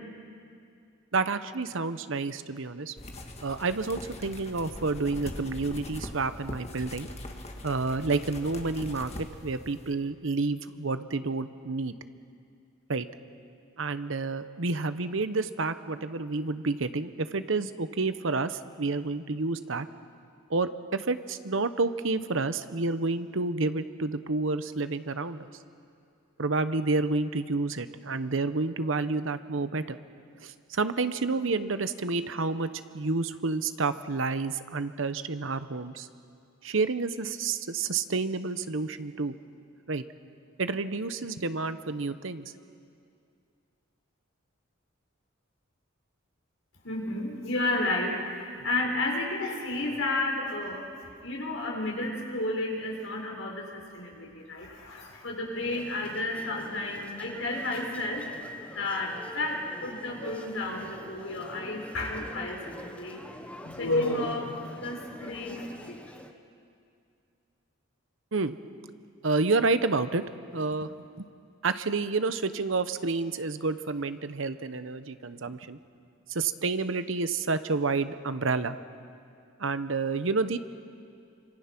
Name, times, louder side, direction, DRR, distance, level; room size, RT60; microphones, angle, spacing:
voice 1, 1.1-2.9 3.4-7.1 7.6-11.9 12.9-13.1 13.8-19.9 20.5-25.5 26.4-30.0 30.4-32.7 32.9-36.1 36.6-39.3 39.9-40.0 40.6-42.4 68.3-68.6 69.2-70.2 70.5-70.9 71.2-71.3 71.6-75.8 76.3-78.8 79.6-80.6, right 3 dB, 70° right, 11 dB, 0.9 m, -29 dB
sound 1, 3.0-9.9, left 1 dB, 30° left, 1.8 m, -42 dB
voice 2, 46.8-50.9 51.2-58.2 58.7-63.3 63.6-66.2, left 2 dB, 75° left, 0 dB, 4.6 m, -32 dB
sound 2, 55.5-66.3, left 1 dB, 5° left, 1.1 m, -46 dB
27.5 x 25.5 x 6.0 m, 2.4 s
head